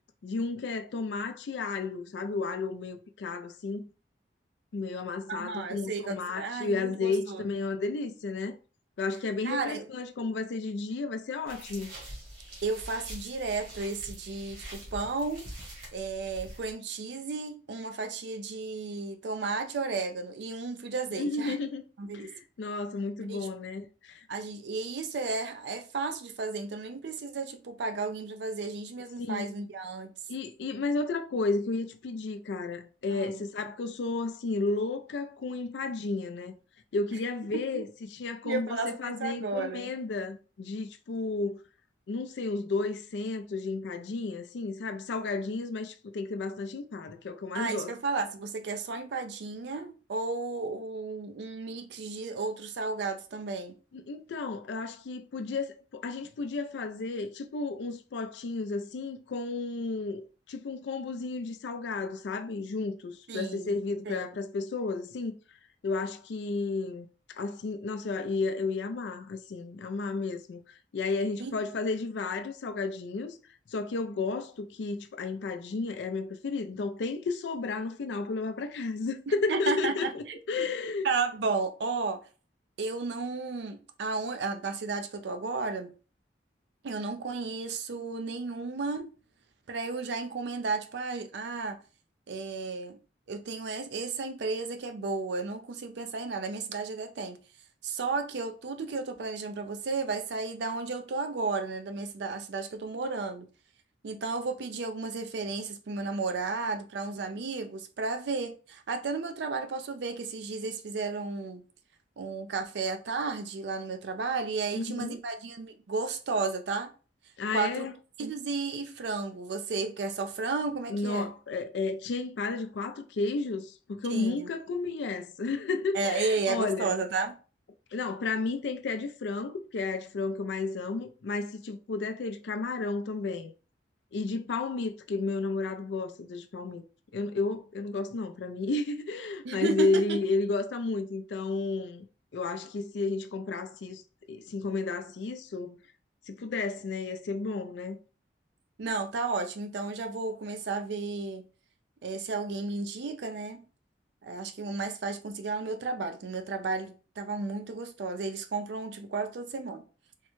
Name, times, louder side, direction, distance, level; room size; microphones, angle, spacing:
voice 1, 0.2-3.9 4.7-8.6 9.0-11.9 21.1-21.8 22.1-24.3 29.2-29.5 30.3-36.6 36.9-41.6 42.1-47.9 53.9-65.3 65.8-67.1 67.4-70.6 70.9-73.4 73.7-81.1 114.7-115.2 117.4-117.9 120.9-126.9 127.9-133.5 134.1-136.8 137.1-142.1 142.3-144.0 144.3-145.8 146.3-148.0, left 3 dB, 70° left, 0.4 m, -32 dB
voice 2, 5.3-7.4 9.4-9.9 12.6-15.5 15.9-21.6 22.0-22.3 23.2-23.5 24.3-30.1 33.1-33.4 37.5-37.8 38.4-39.9 47.5-53.7 63.3-63.7 64.1-64.2 71.4-71.6 79.5-80.1 80.6-80.7 81.0-82.2 82.8-85.9 86.8-89.1 89.7-91.8 92.3-93.0 93.3-97.4 97.8-103.5 104.0-111.6 112.2-116.9 117.5-117.9 118.2-121.3 124.1-124.5 125.9-127.4 139.4-140.2 148.8-151.4 152.0-153.6 154.2-159.8, right 4 dB, 70° right, 0.4 m, -33 dB
sound 1, 11.5-16.7, right 1 dB, 55° right, 1.4 m, -44 dB
3.6 x 2.1 x 3.0 m
head